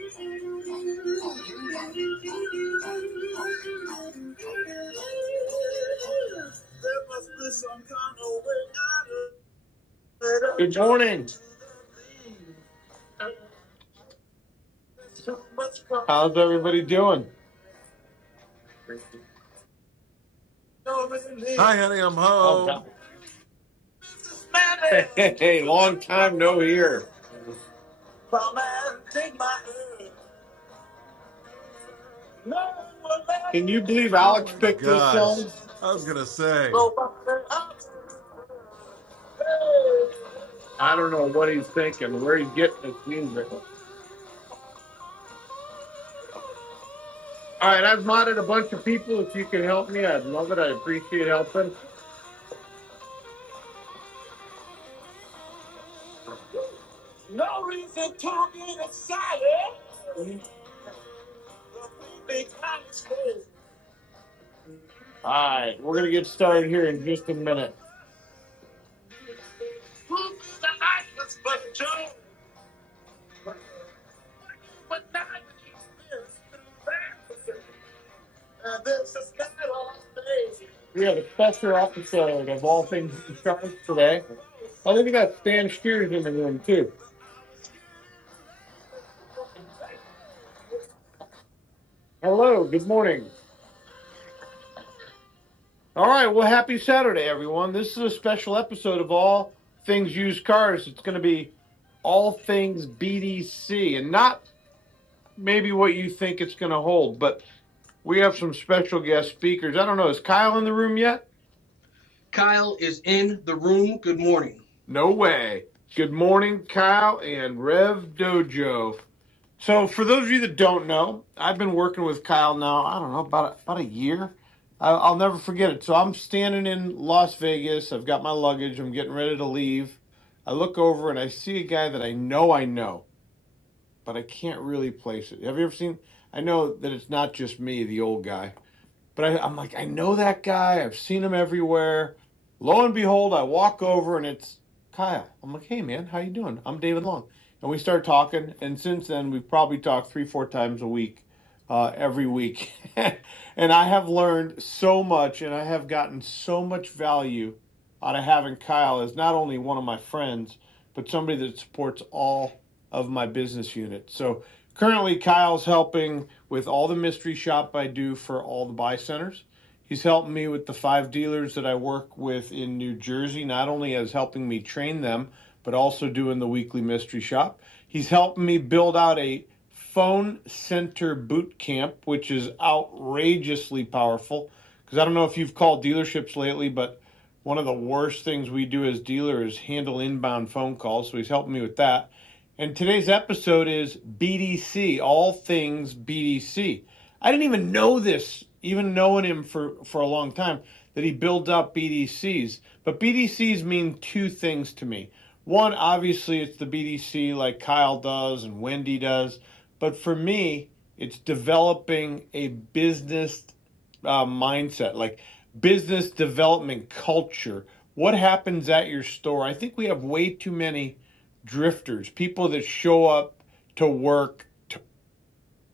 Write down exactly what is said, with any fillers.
Good morning. How's everybody doing? Hi, honey. I'm home. Oh, hey, hey, long time no hear. Can you believe Alex picked this song? I was gonna say. I don't know what he's thinking, where he's getting his music. All right, I've modded a bunch of people. If you can help me, I'd love it. I appreciate helping. No reason to be excited. All right, we're going to get started here in just a minute. We have a special episode of All Things Insurance today. I think we got Stan Steers in the room, too. Hello, good morning. All right, well, happy Saturday, everyone. This is a special episode of All Things Used Cars. It's going to be all things B D C, and not maybe what you think it's going to hold, but we have some special guest speakers. I don't know, is Kyle in the room yet? Kyle is in the room. Good morning. No way. Good morning, Kyle and Rev Dojo. So for those of you that don't know, I've been working with Kyle now, I don't know, about a, about a year. I, I'll never forget it. So I'm standing in Las Vegas. I've got my luggage. I'm getting ready to leave. I look over and I see a guy that I know I know, but I can't really place it. Have you ever seen? I know that it's not just me, the old guy, but I, I'm like, I know that guy. I've seen him everywhere. Lo and behold, I walk over and it's Kyle. I'm like, hey man, how you doing? I'm David Long. And we start talking, and since then, we've probably talked three, four times a week, uh, every week. And I have learned so much, and I have gotten so much value out of having Kyle as not only one of my friends, but somebody that supports all of my business units. So currently, Kyle's helping with all the mystery shop I do for all the buy centers. He's helping me with the five dealers that I work with in New Jersey, not only as helping me train them, but also doing the weekly mystery shop. He's helping me build out a phone center boot camp, which is outrageously powerful. Because I don't know if you've called dealerships lately, but one of the worst things we do as dealers is handle inbound phone calls. So he's helping me with that. And today's episode is B D C, all things B D C. I didn't even know this, even knowing him for, for a long time, that he builds out B D Cs. But B D Cs mean two things to me. One, obviously, it's the B D C like Kyle does and Wendy does. But for me, it's developing a business uh, mindset, like business development culture. What happens at your store? I think we have way too many drifters, people that show up to work to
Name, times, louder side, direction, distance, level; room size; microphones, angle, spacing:
voice 1, 0.2-1.3 1.6-4.1 4.4-6.3 6.8-7.5 7.9-9.3 10.2-11.2 13.2-13.3 15.3-17.2 20.9-21.7 22.4-22.8 24.5-27.0 28.3-29.8 32.5-32.7 33.0-35.5 36.7-37.6 39.4-40.1 40.8-42.7 43.1-43.4 47.6-51.7 56.5-56.7 57.3-58.5 59.1-59.7 60.3-60.4 62.3-62.8 63.1-63.4 65.2-67.7 69.6-69.7 70.1-70.3 70.6-71.0 71.5-72.1 75.1-75.2 76.9-77.1 78.6-79.0 79.6-79.9 80.3-80.5 81.0-81.9 82.1-83.1 83.5-84.2 84.9-86.8 92.2-93.2 96.0-99.4 99.9-100.8 101.1-101.4 102.0-104.3 105.4-106.3 106.6-107.3 108.1-111.2 114.9-115.6 116.0-118.9 119.6-124.3 124.8-129.9 130.5-133.0 134.4-135.9 136.4-138.5 139.2-142.1 142.6-144.3 145.0-145.2 145.5-147.2 147.6-151.1 151.7-152.5 153.0-153.1 153.6-156.1 156.3-157.5 158.0-160.4 161.1-161.5 161.8-162.5 162.9-164.3 164.8-166.2 166.5-169.3 169.9-170.6 170.8-175.2 175.7-177.5 177.9-179.4 180.0-180.3 180.7-184.4 184.9-186.9 187.5-192.0 192.6-193.2 193.5-193.9 194.2-196.7 197.2-198.2 198.6-199.7 199.9-200.6 201.0-202.5 203.0-205.0 205.5-209.3 209.8-210.6 211.3-212.5 212.8-213.3 214.0-215.1 215.6-217.6 218.0-220.9 221.5-223.2 223.8-224.3, left 1 dB, 5° left, 0.4 m, -23 dB
voice 2, 21.6-22.8 34.2-34.4 34.8-35.3 35.8-36.8, right 8 dB, 70° right, 0.3 m, -21 dB
voice 3, 112.3-114.6, left 1 dB, 60° left, 0.8 m, -22 dB
3.3 x 2.5 x 2.2 m
head